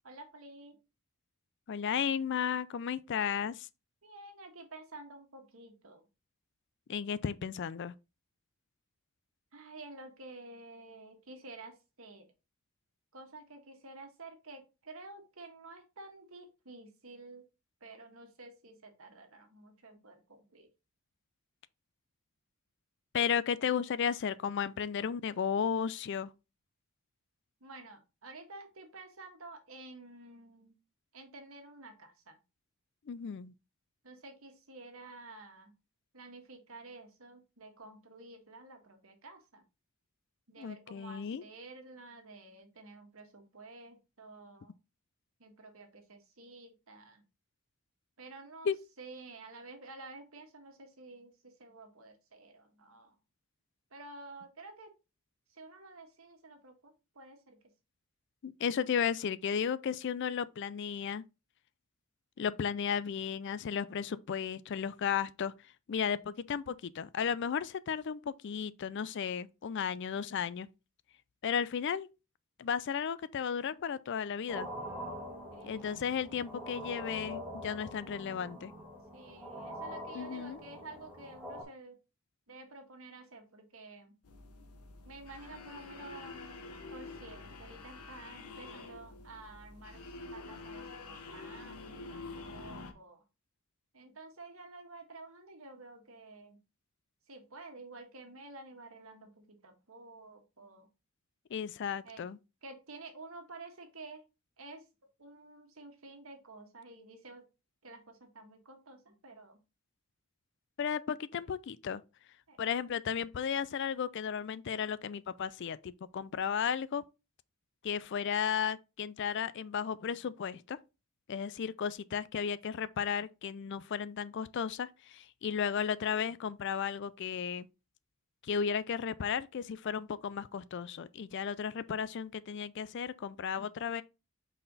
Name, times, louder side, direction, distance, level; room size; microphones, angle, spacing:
voice 1, 0.0-0.8 4.0-6.0 9.5-12.3 13.1-17.5 17.8-20.7 23.6-23.7 27.6-30.8 31.1-32.4 34.0-35.7 36.1-39.6 40.5-44.8 45.4-47.2 48.2-48.7 49.0-53.2 53.9-54.9 55.5-57.6 75.5-76.1 79.1-82.0 82.5-84.2 85.0-86.4 86.9-93.2 93.9-96.6 97.3-100.9 102.0-102.2 102.6-104.2 104.6-104.9 105.2-107.5 107.8-109.6 111.3-111.4 112.5-112.6, right 2 dB, 65° right, 1.5 m, -51 dB
voice 2, 1.7-3.7 6.9-7.9 23.1-26.3 33.1-33.5 40.6-41.4 48.7-48.8 58.4-61.2 62.4-65.5 65.9-70.7 71.4-72.1 72.6-74.7 75.6-78.7 80.1-80.6 101.5-102.4 110.8-112.0 112.6-117.0 117.8-120.8 121.3-127.7 128.4-134.0, left 7 dB, 50° left, 0.4 m, -34 dB
sound 1, 74.5-81.6, equal, 5° right, 1.4 m, -44 dB
sound 2, 84.2-92.9, left 3 dB, 85° left, 1.1 m, -47 dB
5.5 x 4.2 x 4.0 m
head